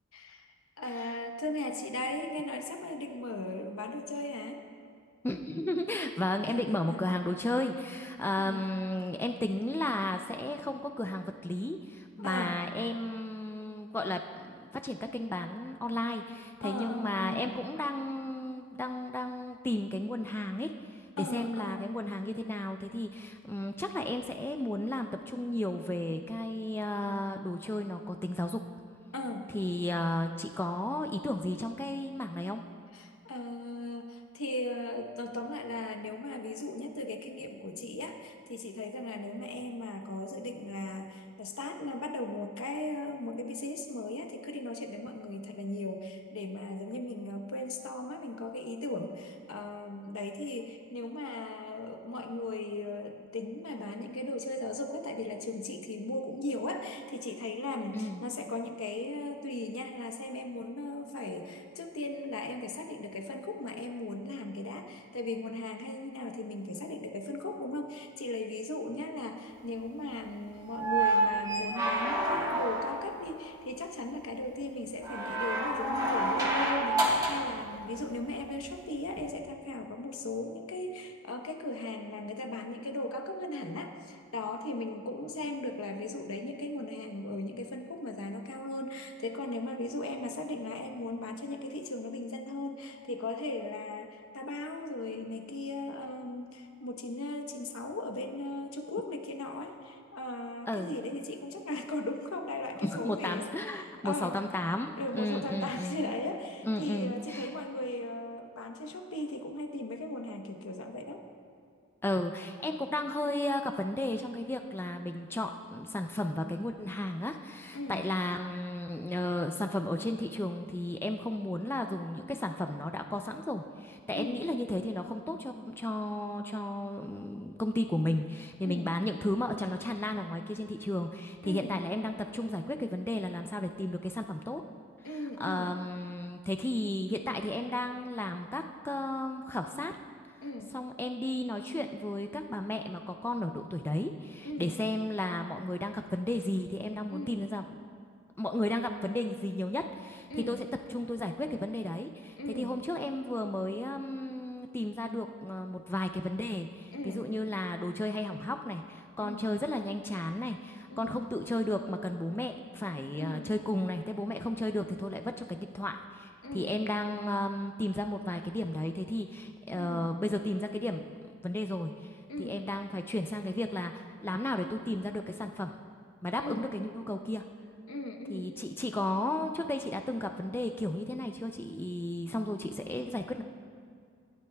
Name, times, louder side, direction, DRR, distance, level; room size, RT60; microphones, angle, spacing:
voice 1, 0.1-0.5 0.8-4.6 6.5-7.0 8.4-8.7 12.2-12.6 16.6-17.5 21.2-21.9 29.1-29.5 32.9-103.5 103.8-104.4 105.0-111.2 117.7-118.1 124.1-124.4 128.6-128.9 131.4-131.8 135.0-135.7 140.4-140.7 144.4-144.7 147.1-147.4 150.3-150.6 152.4-152.7 156.9-157.2 159.2-159.5 160.9-161.2 163.2-163.5 166.4-166.7 169.7-170.1 172.3-172.6 176.4-176.7 177.9-178.9, left 2 dB, 90° left, 5 dB, 1.0 m, -37 dB
voice 2, 5.2-28.6 29.5-32.6 57.9-58.2 100.7-100.9 102.8-106.1 106.6-107.5 112.0-134.6 135.0-139.9 140.7-147.8 148.4-171.1 171.4-175.8 176.2-177.5 178.3-183.4, left 1 dB, 10° left, 5 dB, 0.3 m, -34 dB
sound 1, 70.7-73.2 75.0-77.5 79.2-79.3, right 1 dB, 20° right, 1.4 m, -29 dB
19.0 x 12.5 x 2.3 m, 2.2 s
head